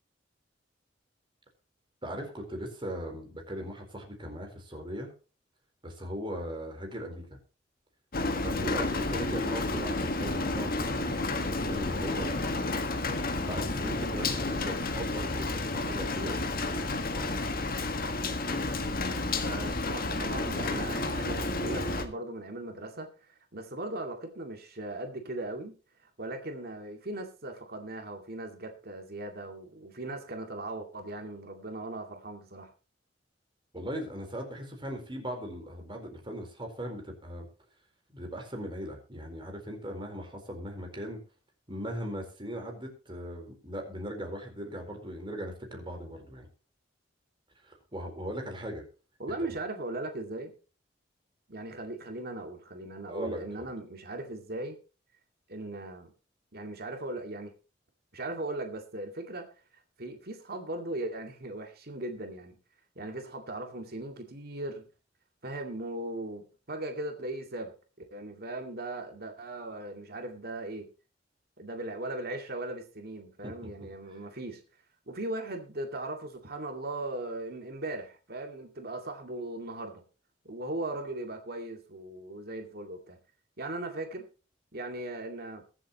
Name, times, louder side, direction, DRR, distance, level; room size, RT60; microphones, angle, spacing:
voice 1, 2.0-5.1 5.8-7.4 8.4-12.4 13.4-16.5 33.7-37.5 38.1-41.2 41.7-46.5 47.9-48.8 53.1-53.7 73.4-73.5, equal, 25° right, 3 dB, 4.2 m, -39 dB
Rain, 8.1-22.1, left 2 dB, 50° left, 1.7 m, -31 dB
voice 2, 19.4-25.7 26.0-32.7 49.2-50.5 51.5-54.8 55.5-56.1 56.5-57.5 58.1-59.5 60.0-62.6 63.0-64.9 65.4-67.7 68.1-70.9 71.6-74.6 75.1-80.0 80.4-83.2 83.6-84.3 84.7-85.6, right 2 dB, 55° right, 4 dB, 2.2 m, -38 dB
22.0 x 7.9 x 3.0 m, 0.34 s
head